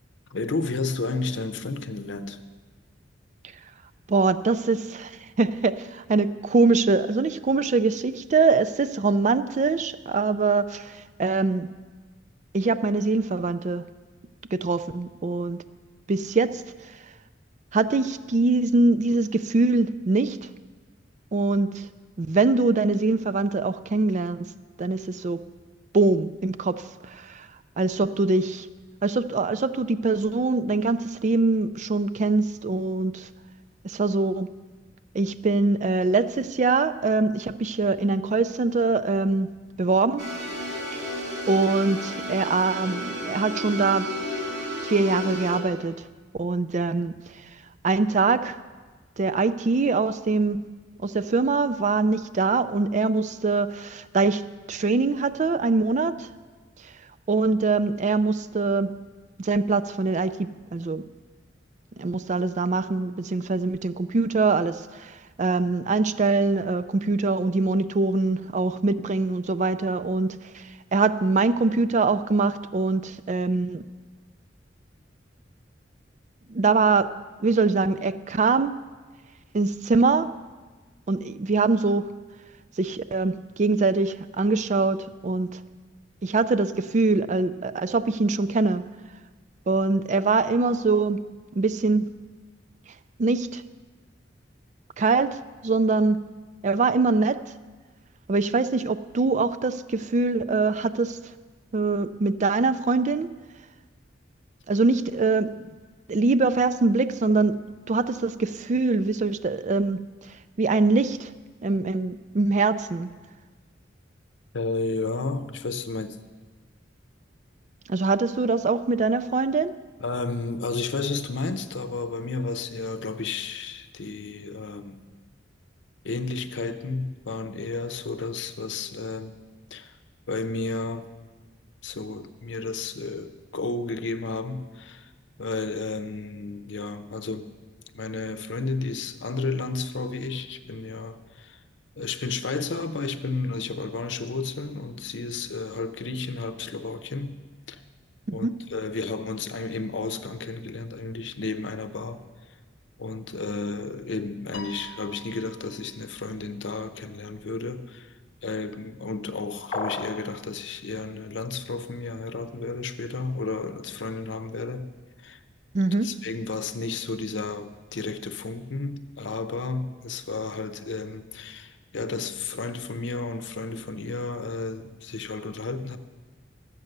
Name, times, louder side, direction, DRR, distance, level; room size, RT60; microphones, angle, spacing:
voice 1, 0.3-2.4 114.5-116.2 120.0-125.1 126.0-129.3 129.7-130.0 130.3-131.1 131.8-135.1 135.4-137.5 137.9-141.6 142.0-147.4 147.7-147.8 148.3-152.2 153.0-158.1 158.4-164.9 165.2-165.4 166.0-176.0, left 3 dB, 80° left, 9 dB, 0.7 m, -32 dB
voice 2, 4.1-11.7 12.5-13.9 14.5-15.6 16.1-16.6 17.7-20.4 21.3-21.9 22.2-24.5 24.8-25.4 25.9-27.5 27.8-28.7 29.0-33.3 33.8-34.5 35.1-40.2 40.9-41.1 41.5-44.1 44.8-46.0 46.4-47.1 47.8-48.6 49.2-50.6 51.0-54.4 54.7-56.3 57.3-58.9 59.4-61.0 62.0-73.8 76.5-77.1 77.4-78.8 79.5-80.3 81.1-82.1 82.8-85.6 86.2-88.8 89.7-91.2 91.5-92.1 93.2-93.6 95.0-96.2 96.6-97.4 98.3-101.2 101.7-103.3 104.7-105.7 106.1-107.6 107.9-110.0 110.6-111.3 111.6-113.1 117.9-119.7 148.3-148.5 165.7-166.1, right 3 dB, 40° right, 13 dB, 0.4 m, -23 dB
sound 1, 40.2-45.6, left 1 dB, 75° right, 2.4 m, -32 dB
Piano, 154.5-156.1, equal, 50° left, 0.9 m, -43 dB
sound 2, 159.7-160.3, left 3 dB, 30° left, 0.5 m, -31 dB
12.0 x 8.3 x 6.7 m, 1.3 s
head